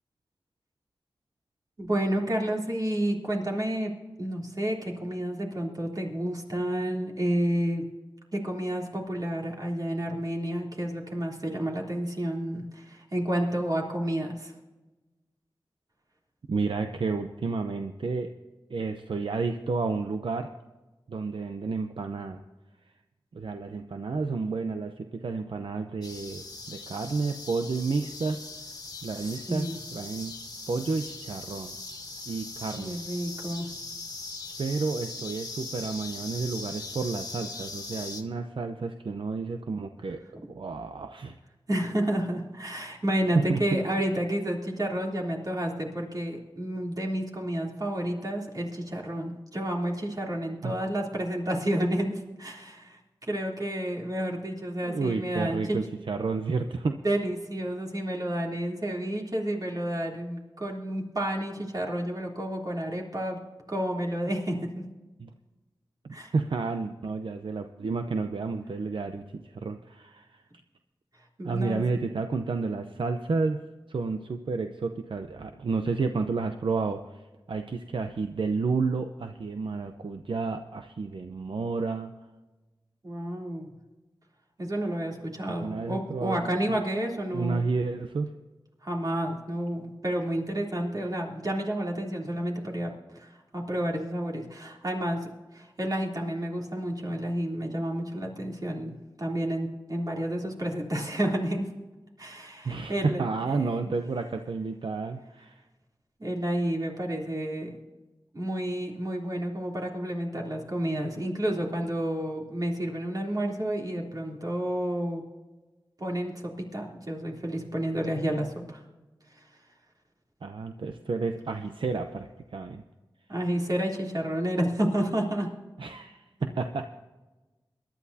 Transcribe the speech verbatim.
Bueno, Carlos, y cuéntame, no sé, qué comidas de pronto te gustan, eh, qué comida es popular allá en Armenia, qué es lo que más te llama la atención en cuanto a comidas. Mira que últimamente eh, estoy adicto a un lugar donde venden empanadas. O sea, las empanadas son buenas, las típicas empanadas de, de carne, pollo y mixtas. Las mixtas Sí, traen pollo y chicharrón y qué carne. rico. Pero estoy súper amañado en ese lugar es por las salsas. O sea, hay unas salsas que uno dice como que, wow. Imagínate que ahorita que hice chicharrón ya me antojaste porque mm, de mis comidas favoritas, el chicharrón. Yo amo el chicharrón en todas las presentaciones. Creo que, mejor dicho, o sea, si Uy, me qué dan rico el chich chicharrón, ¿cierto? delicioso, si me lo dan en ceviche, si me lo dan con un pan y chicharrón, yo me lo como con arepa, como me lo den. Ah, no, ya sé, la próxima que nos veamos, entonces le voy a dar el chicharrón. Ah, mira, No, mira, te sí. estaba contando, las salsas son súper exóticas. Ah, no sé si de pronto las has probado. Hay que es que ají de lulo, ají de maracuyá, ají de mora. Wow. Eso no lo había ¿Alguna escuchado. vez has O, o acá probado en Ibagué, eso un ají no, de esos? jamás, no, pero muy interesante. O sea, ya me llamó la atención solamente por ir a, a probar esos sabores. Además, el ají también me gusta mucho, el ají me llama mucho la atención también en, en varias de sus presentaciones. El, Ah, no, entonces por acá está invitada. el ají me parece muy, muy bueno como para complementar las comidas. Incluso cuando me sirven un almuerzo y de pronto ponen sopita, yo soy feliz poniéndole ají a la sopa. Ah, entonces tú eres ajicera prácticamente. Ají cera y chicharronera.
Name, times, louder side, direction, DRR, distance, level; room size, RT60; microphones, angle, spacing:
voice 1, 1.8-3.9 4.2-7.8 8.3-14.5 29.2-29.8 32.8-33.7 41.7-53.0 53.3-55.8 57.0-63.4 63.7-64.8 66.1-66.3 71.4-71.8 83.0-83.7 84.6-87.7 88.8-98.9 99.2-101.7 102.2-103.3 103.6-103.7 106.2-107.8 108.3-115.2 116.0-118.8 119.3-119.4 123.3-125.5, right 1 dB, 45° right, -2 dB, 3.3 m, -30 dB
voice 2, 16.5-18.3 18.7-20.5 21.1-22.4 23.3-28.4 29.0-30.3 30.7-31.8 32.3-33.0 34.6-40.2 40.5-41.4 43.3-43.6 50.6-50.8 54.8-57.0 65.2-65.3 66.0-70.4 71.4-73.6 73.9-77.2 77.5-82.1 85.6-86.4 86.7-86.8 87.3-88.3 102.6-105.6 120.4-122.8 125.8-126.8, right 4 dB, 75° right, 6 dB, 0.7 m, -31 dB
sound 1, 26.0-38.2, left 3 dB, 45° left, 1.6 m, -40 dB
22.5 x 11.5 x 2.8 m, 1.1 s
wide cardioid pair, 70°, 9 cm